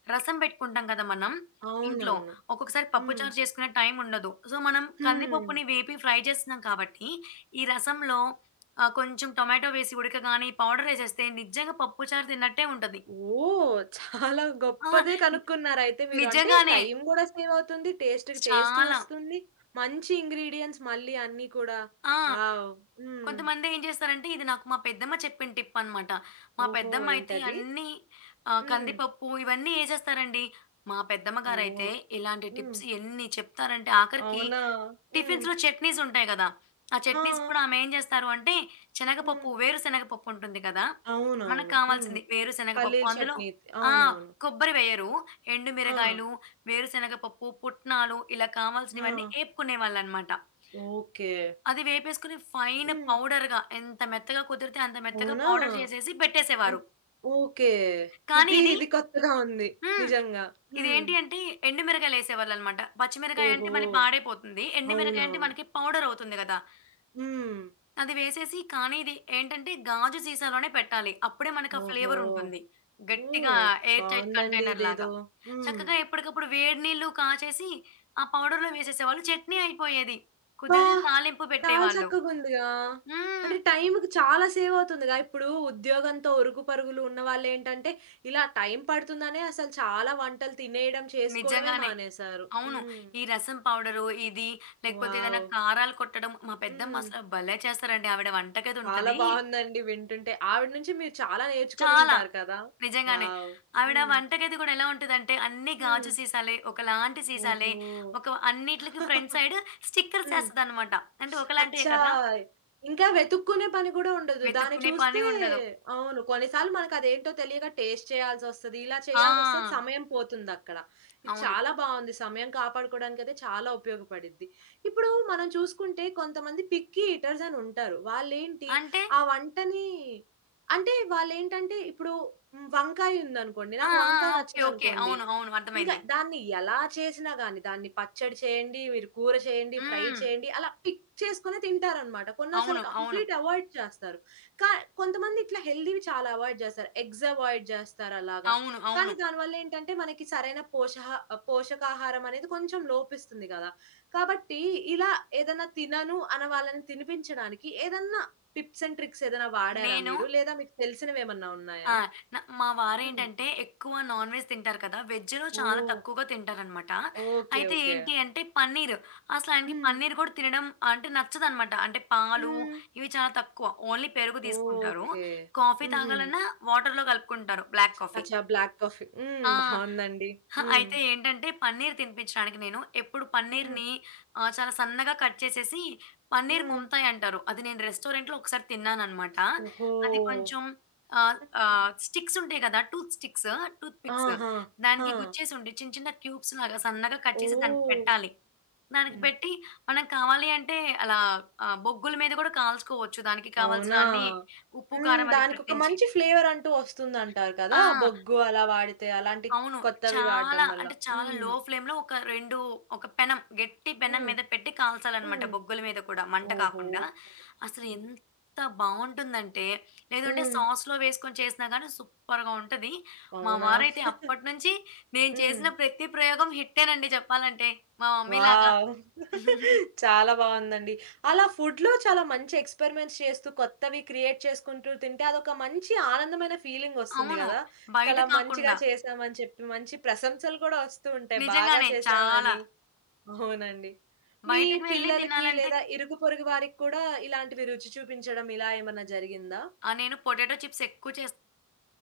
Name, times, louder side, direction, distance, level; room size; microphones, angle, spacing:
voice 1, 0.1-1.5 1.8-8.4 8.8-13.0 14.8-15.0 16.1-16.9 18.5-19.0 22.0-22.4 23.2-34.7 35.1-36.6 36.9-41.0 41.5-43.4 43.8-46.4 46.7-50.4 51.7-56.8 58.3-58.8 59.8-60.1 60.8-66.6 68.0-72.6 73.0-75.1 75.4-77.8 78.2-80.2 80.6-82.1 83.1-83.6 91.3-91.9 92.5-99.3 101.8-102.2 102.8-112.2 114.4-115.6 119.1-119.8 121.3-121.6 128.7-129.1 133.8-136.0 139.8-140.3 142.5-143.2 148.4-149.1 159.7-160.3 161.8-175.2 175.5-178.3 179.4-179.8 180.5-190.7 191.1-194.4 194.8-198.3 198.9-204.3 204.7-205.4 205.7-205.8 207.7-208.1 209.5-218.2 218.6-219.8 220.1-228.7 229.3-229.5 237.1-237.5 237.9-238.8 241.4-242.6 244.4-245.6 249.8-251.3, left 8 dB, 75° left, 0.6 m, -29 dB
voice 2, 1.6-2.3 3.0-3.3 5.0-5.5 13.1-19.4 19.7-21.9 22.3-23.5 26.6-27.7 28.6-29.0 31.5-31.9 32.5-32.8 34.2-35.5 37.1-37.5 39.2-39.5 41.1-42.2 42.8-44.2 45.8-46.2 48.9-49.3 50.7-51.6 52.9-53.2 55.1-55.9 56.7-56.8 57.2-58.1 58.5-61.1 63.4-64.0 64.9-65.5 67.1-67.7 71.7-72.5 73.2-73.7 74.0-75.9 80.7-81.1 81.6-83.0 83.4-93.1 94.9-95.5 96.7-97.1 98.8-102.7 103.1-103.5 103.9-104.2 105.8-106.1 107.4-108.1 109.0-109.1 110.2-110.5 111.6-112.5 112.8-120.9 121.4-124.5 124.8-128.8 129.1-130.2 130.7-135.2 135.7-148.5 148.9-153.7 154.1-158.3 158.6-162.0 163.0-163.3 165.5-166.0 167.1-168.1 169.7-169.9 172.4-172.8 174.4-175.5 175.8-176.3 178.1-181.0 183.5-183.8 186.5-186.9 189.6-190.5 194.1-194.7 195.0-195.3 197.3-198.1 199.1-199.3 203.6-204.4 204.9-209.5 209.8-211.6 214.1-214.4 215.2-215.6 216.4-217.1 217.8-218.0 220.3-220.6 223.3-223.9 224.2-224.3 225.3-225.7 228.3-237.7 238.1-242.6 243.3-244.0 244.5-249.7, right 7 dB, 65° right, 0.4 m, -29 dB
9.7 x 4.0 x 5.6 m
head